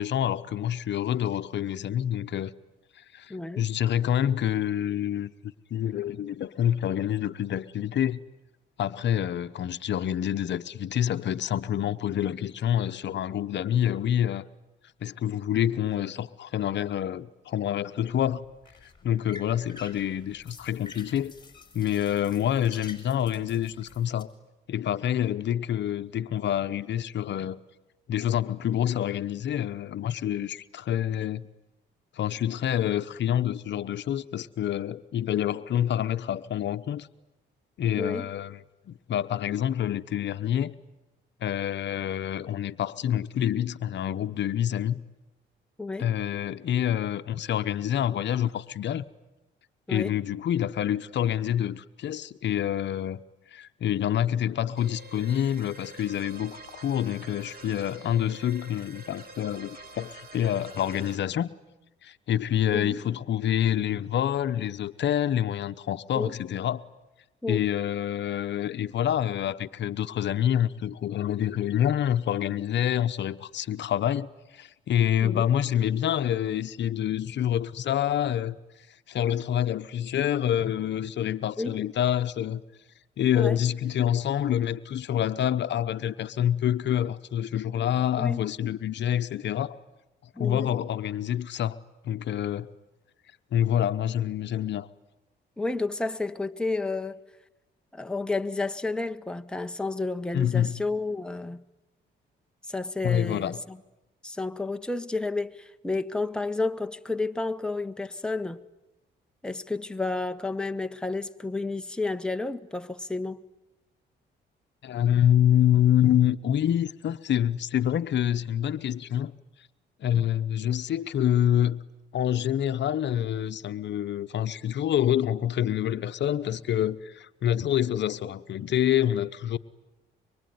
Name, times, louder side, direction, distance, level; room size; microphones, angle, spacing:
voice 1, 0.0-2.5 3.0-8.2 8.8-14.4 15.0-18.4 19.0-21.3 21.7-24.3 24.7-27.6 28.1-31.4 32.1-37.1 37.8-38.6 38.9-40.7 41.4-45.0 46.0-49.0 49.9-53.2 53.5-61.5 62.0-66.8 67.5-78.6 79.1-82.6 83.2-89.8 90.4-91.8 92.0-92.7 93.5-94.9 100.3-100.8 103.0-103.6 114.8-119.3 120.0-121.8 122.1-129.6, left 10 dB, 65° left, 0.9 m, -27 dB
voice 2, 3.3-3.6 38.0-38.3 45.8-46.1 49.9-50.1 62.7-63.0 66.1-66.3 67.4-67.6 75.2-75.5 81.6-81.8 83.3-83.6 88.2-88.4 90.4-90.7 95.6-97.2 97.9-101.6 102.7-103.8 104.2-108.6 109.4-113.4, left 3 dB, 5° left, 1.0 m, -31 dB
sound 1, 18.0-24.2, left 4 dB, 20° left, 4.9 m, -49 dB
sound 2, 54.8-61.2, right 3 dB, 50° right, 3.9 m, -47 dB
24.5 x 24.5 x 9.4 m
cardioid pair, 90°, 20 cm